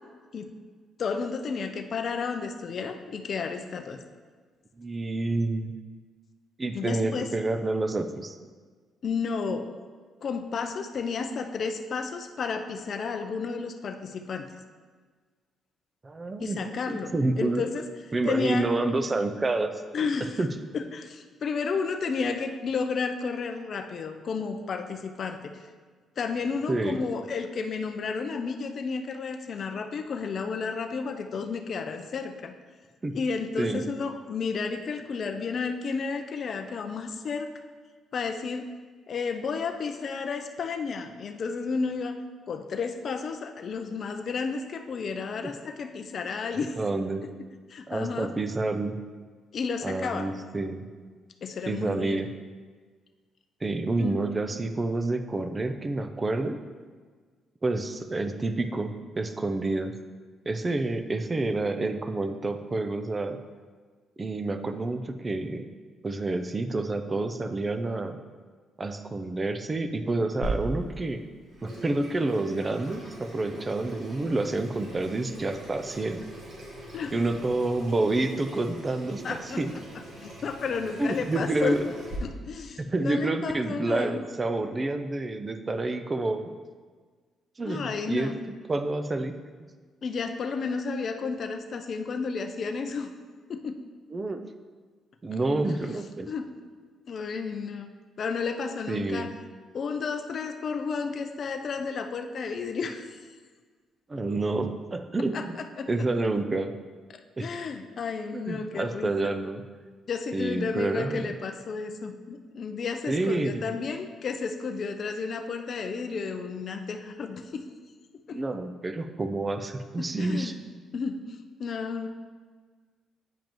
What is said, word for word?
y todo el mundo tenía que parar a donde estuviera y quedar estatuas. Y, y Y tenía que después, pegarle a los otros. no, con pasos tenía hasta tres pasos para pisar a alguno de los participantes Ah, y sacarlo. seguro. Entonces Me imagino tenía, dando zancadas. primero uno tenía que lograr correr rápido como participante. También uno Sí. como el que me nombraron a mí, yo tenía que reaccionar rápido y coger la bola rápido para que todos me quedaran cerca. Y entonces Sí. uno mirar y calcular bien a ver quién era el que le había quedado más cerca para decir, eh, voy a pisar a España. Y entonces uno iba con tres pasos, los más grandes que pudiera dar hasta que pisara a alguien. ¿Hasta dónde? Hasta Ajá. pisarlo. Y lo Ay, sacaba. sí. Eso era Y muy salía. divertido. Sí. Uy, no, ya sí, juegos de correr que me acuerde. Pues el típico, escondidas. Ese, ese era el como el top juego, o sea, y me acuerdo mucho que, pues eh, sí, o sea, todos salían a, a esconderse y pues, o sea, uno que, me acuerdo que los grandes aprovechaban de uno y lo hacían contar que hasta cien y uno todo bobito contando hasta cien. No, pero nunca le Yo pasó. creo, No yo me creo que pasó la, nada. se aburrían de, de estar ahí como, Ay, ¿y no. este cuándo va a salir? Y ya por lo menos sabía contar hasta cien cuando le hacían eso. Mm. No, yo no sé. Ay, no. Pero no le pasó nunca. Sí. Un, dos, tres por Juan que está detrás de la puerta de vidrio. Ah, no, esa nunca. Ay, no, qué Hasta allá risa. no. Yo sí tuve Sí, una pero amiga que era. le pasó eso. Un día se escondió Sí, también, que se escondió detrás de una puerta de vidrio de un antejardín. no, pero ¿cómo va a ser posible? No,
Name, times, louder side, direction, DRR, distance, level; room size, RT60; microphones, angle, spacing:
voice 1, 1.0-4.0 6.7-7.3 9.0-9.7 10.2-14.5 16.4-17.8 18.2-18.7 19.9-20.5 20.7-25.7 26.2-32.5 33.1-37.5 38.1-38.7 39.1-42.2 42.5-46.8 47.7-48.3 49.5-50.3 51.4-52.2 54.0-54.2 76.9-77.1 79.2-79.6 80.2-81.8 82.2-84.2 87.6-88.4 90.0-93.1 93.5-93.8 95.6-95.8 96.3-96.5 97.1-99.3 99.7-103.2 105.3-106.1 107.1-109.1 110.1-117.6 118.3-118.4 120.0-120.5 120.9-121.2 121.6-122.1, left 5 dB, 50° left, 6 dB, 0.5 m, -32 dB
voice 2, 4.8-5.7 6.6-8.4 16.0-17.6 18.1-19.7 20.4-20.5 26.7-27.0 33.0-33.2 33.6-33.8 46.8-47.2 47.9-49.0 49.8-50.8 51.7-52.3 53.6-56.6 57.6-59.9 60.5-63.4 64.2-65.6 66.0-68.2 68.8-71.2 71.6-76.2 77.1-79.7 81.0-81.8 82.8-86.4 87.6-89.3 94.1-94.5 95.2-96.3 98.9-99.3 104.1-105.6 105.9-106.7 107.4-107.5 108.3-109.6 110.3-111.3 113.1-113.7 118.3-120.5, right 2 dB, 25° right, 8 dB, 0.5 m, -28 dB
Water tap faucet / Sink (filling or washing), 70.4-82.2, right 1 dB, 55° right, 1.9 m, -41 dB
8.8 x 5.1 x 3.0 m, 1.5 s
cardioid pair, 100°, 0 cm